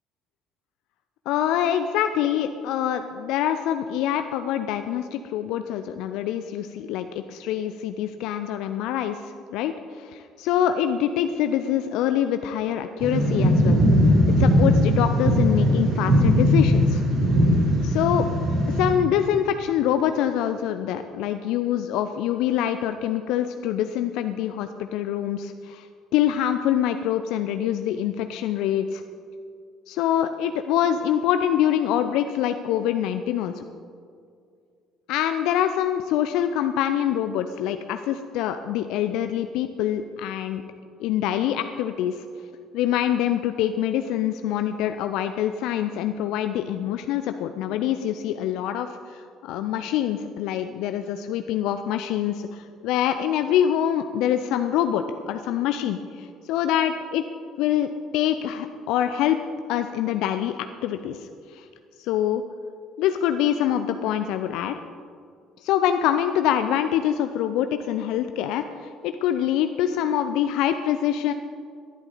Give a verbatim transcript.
Uh, exactly. Uh, there are some A I powered diagnostic robots also nowadays you see, like X rays, C T scans, or M R Is, right? So it detects the disease early with higher accuracy as well. It supports the doctors in making faster decisions. So some disinfection robots are also there, like use of U V light or chemicals to disinfect the hospital rooms, kill harmful microbes and reduce the infection rates. So it was important during outbreaks like COVID nineteen also. And there are some social companion robots like assist uh, the elderly people and in daily activities, remind them to take medicines, monitor a vital signs, and provide the emotional support. Nowadays, you see a lot of uh, machines, like there is a sweeping of machines where in every home there is some robot or some machine, so that it will take h- or help us in the daily activities. So, this could be some of the points I would add. So, when coming to the advantages of robotics in healthcare, it could lead to some of the high precision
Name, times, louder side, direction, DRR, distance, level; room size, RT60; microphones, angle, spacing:
voice 1, 1.3-13.8 14.3-17.0 17.8-18.3 18.7-25.9 26.1-29.0 29.9-33.6 35.1-40.6 41.0-42.2 42.7-57.2 57.6-59.4 59.7-61.7 62.0-62.4 63.0-64.8 65.6-71.3, left 10 dB, 60° left, 9 dB, 0.5 m, -25 dB
sound 1, 13.0-18.9, equal, 70° right, 4.3 m, -19 dB
18.5 x 12.0 x 4.1 m, 2.3 s
figure-of-eight pair, 50°, 0 cm